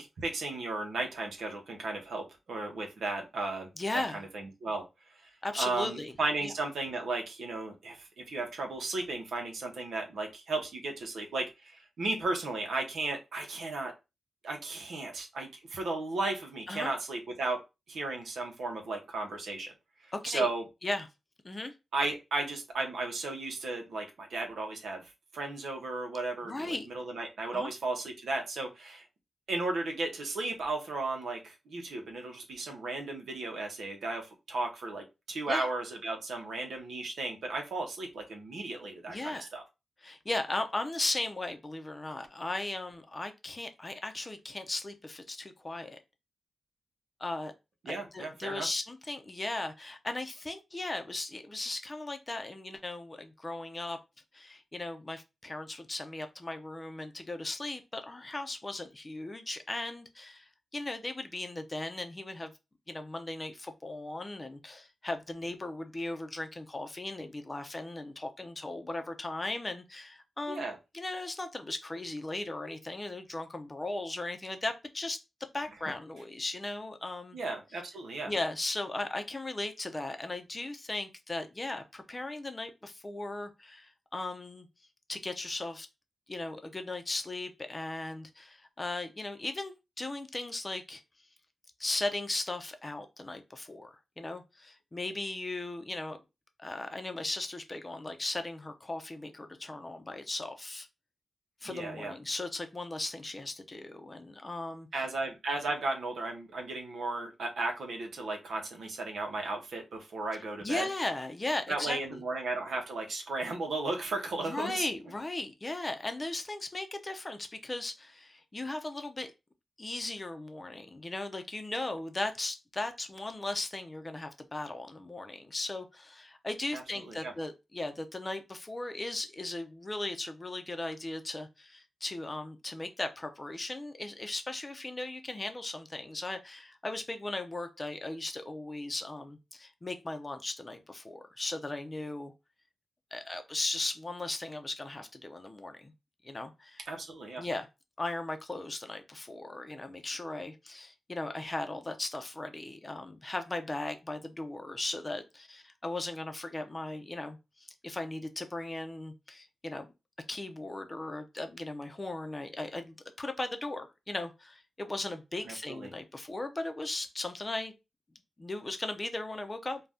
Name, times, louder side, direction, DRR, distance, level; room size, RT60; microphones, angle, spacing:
voice 1, 0.0-3.7 3.9-4.8 5.6-13.9 14.4-17.6 17.9-19.7 20.2-20.6 21.9-25.0 25.3-29.0 29.5-39.6 47.8-48.7 70.5-70.8 77.3-78.3 101.6-102.1 104.9-110.8 111.7-114.9 126.7-127.3 146.9-147.4 165.5-165.9, right 2 dB, 80° right, 2 dB, 0.8 m, -35 dB
voice 2, 3.8-4.2 5.4-6.2 6.4-6.5 16.7-16.9 20.1-20.5 20.8-21.1 21.4-21.7 26.4-26.9 27.5-27.7 35.5-35.7 39.1-39.5 40.0-46.0 47.2-47.5 47.9-54.0 54.3-62.5 62.9-70.7 70.9-77.4 78.3-84.7 85.1-85.9 86.3-91.0 91.8-96.2 96.6-100.9 101.6-104.9 110.6-112.2 114.4-119.3 119.8-142.3 143.1-145.9 146.2-146.9 147.4-147.7 148.0-159.9 160.3-167.7 168.4-169.8, left 2 dB, 30° left, 7 dB, 0.6 m, -37 dB
2.6 x 2.3 x 3.4 m, 0.25 s
cardioid pair, 60°, 0 cm